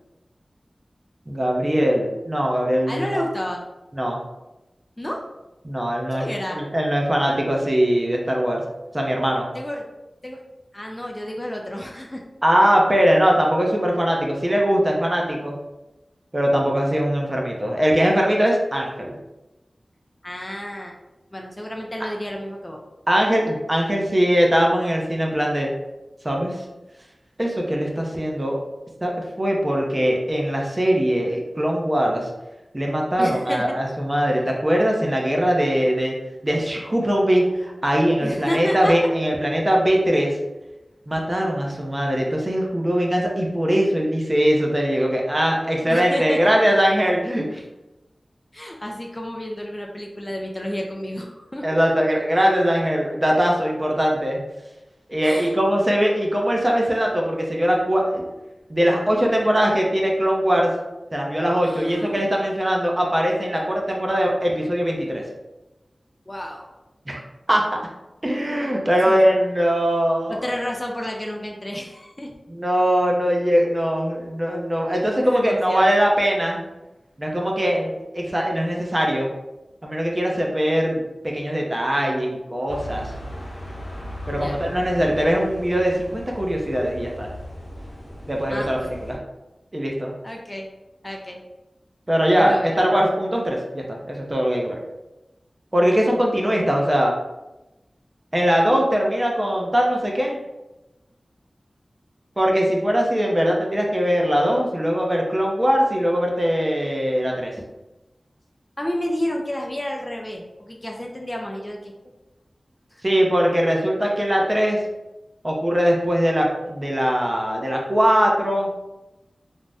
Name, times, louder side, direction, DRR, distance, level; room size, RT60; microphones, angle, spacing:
voice 1, 1.3-3.3 3.9-4.2 5.6-6.3 6.5-8.6 8.9-9.5 12.4-15.5 16.3-19.1 23.1-25.7 26.2-26.6 27.4-28.6 29.0-32.3 32.7-36.1 36.4-40.3 41.1-47.6 51.6-54.4 55.1-58.2 58.7-60.7 61.1-65.2 67.1-67.2 67.5-67.6 68.2-70.4 72.5-76.6 77.2-79.3 79.8-83.1 84.3-87.3 88.3-89.2 89.7-90.1 92.1-94.8 95.7-97.1 98.3-100.4 102.4-107.5 113.0-114.8 115.4-118.7, equal, 30° right, -1 dB, 0.6 m, -21 dB
voice 2, 2.9-3.6 5.0-5.2 6.1-6.6 9.5-9.8 10.2-10.4 10.7-12.2 20.2-21.0 21.3-22.8 33.2-33.8 38.2-38.9 45.8-46.4 48.5-51.7 55.2-55.6 61.6-62.3 66.3-66.7 69.1-69.2 70.3-72.3 75.2-75.9 84.3-84.6 88.5-88.7 90.2-90.7 91.0-91.4 92.4-93.0 96.1-96.2 108.8-111.9 112.9-113.0, left 1 dB, 25° left, 0 dB, 0.4 m, -30 dB
sound 1, 82.7-89.2, left 1 dB, 85° left, 0.7 m, -37 dB
2.6 x 2.1 x 3.4 m, 0.99 s
wide cardioid pair, 45°, 0 cm